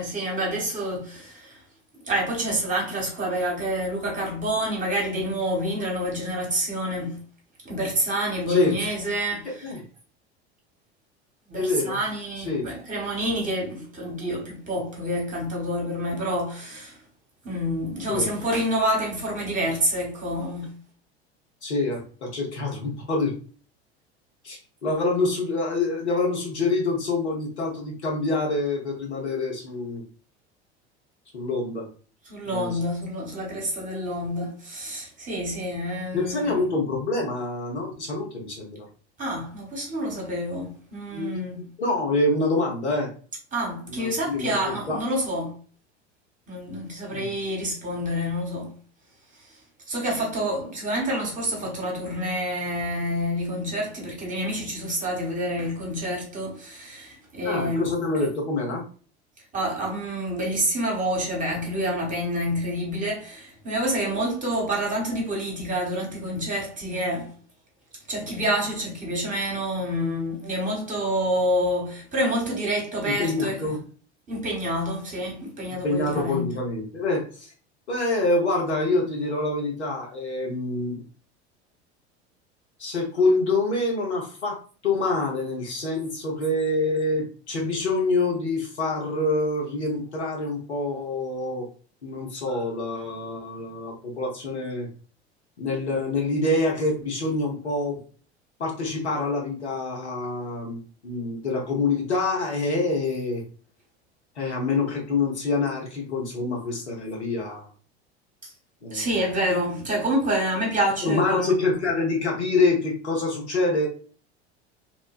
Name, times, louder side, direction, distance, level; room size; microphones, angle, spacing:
voice 1, 0.0-1.6 2.1-7.2 7.6-9.7 11.5-17.0 17.4-20.7 32.3-36.7 39.2-41.6 43.5-45.5 46.5-48.7 49.4-49.5 49.9-57.9 58.2-58.3 59.5-67.3 68.1-73.8 74.3-76.5 108.4-108.5 108.9-111.7, equal, 25° right, 1.2 m, -28 dB
voice 2, 11.5-12.0 12.4-12.7 18.1-18.3 21.6-23.3 24.4-30.0 31.3-31.9 32.5-32.8 36.1-38.9 41.1-43.1 43.9-45.0 47.1-47.3 57.4-58.9 73.0-73.8 75.7-77.5 77.9-81.0 82.8-84.6 84.8-91.7 92.0-94.9 95.6-98.0 98.6-103.4 104.4-107.7 108.8-109.1 111.0-113.9, left 2 dB, 80° left, 0.9 m, -26 dB
2.8 x 2.1 x 2.4 m
figure-of-eight pair, 75°, 33 cm